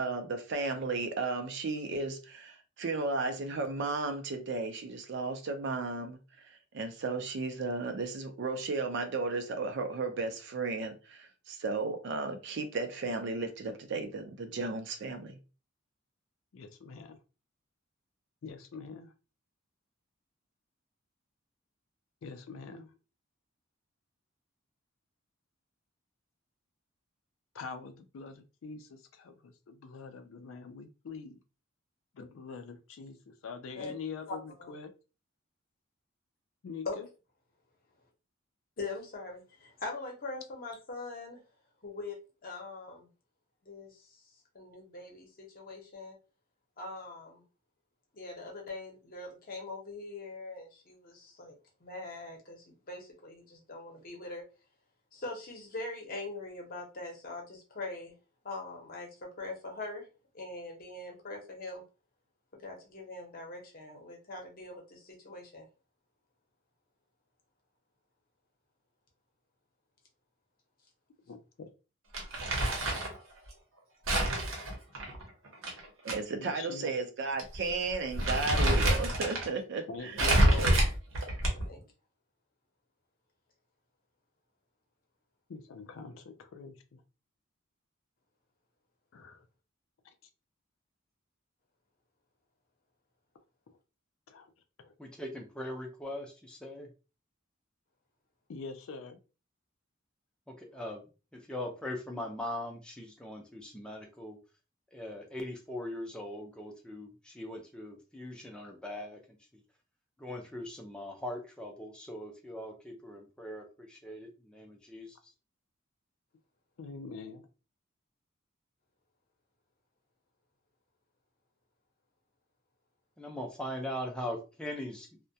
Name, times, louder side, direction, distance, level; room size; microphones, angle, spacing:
voice 1, 0.0-6.2 6.7-15.4 76.0-80.2 80.6-80.7, right 3 dB, 60° right, 0.4 m, -34 dB
voice 2, 16.5-17.2 18.4-19.1 22.2-22.9 27.5-31.4 32.1-34.9 36.6-37.1 71.3-71.7 76.3-76.9 79.9-80.9 85.5-87.0 89.1-89.4 90.1-90.2 93.7-93.8 94.3-94.5 94.8-94.9 98.5-99.2 116.8-117.4, left 4 dB, 75° left, 0.4 m, -44 dB
voice 3, 34.3-34.7 36.8-37.0 38.8-41.4 41.8-43.1 43.6-44.2 44.5-46.2 46.8-47.4 48.1-51.5 51.8-54.4 55.1-58.1 58.4-60.1 60.3-61.8 62.6-65.7 80.1-80.3 81.6-81.8, left 2 dB, 45° left, 0.8 m, -42 dB
Crumpling crinkling, 72.1-73.2 74.1-76.2 76.5-76.6 77.4-77.6 77.9-79.5 80.2-81.8, right 1 dB, 75° right, 0.8 m, -27 dB
voice 4, 95.0-96.9 100.5-101.0 101.3-104.4 104.9-109.2 110.2-115.2 123.2-125.1, left 1 dB, 5° left, 0.5 m, -40 dB
2.2 x 2.1 x 2.7 m
head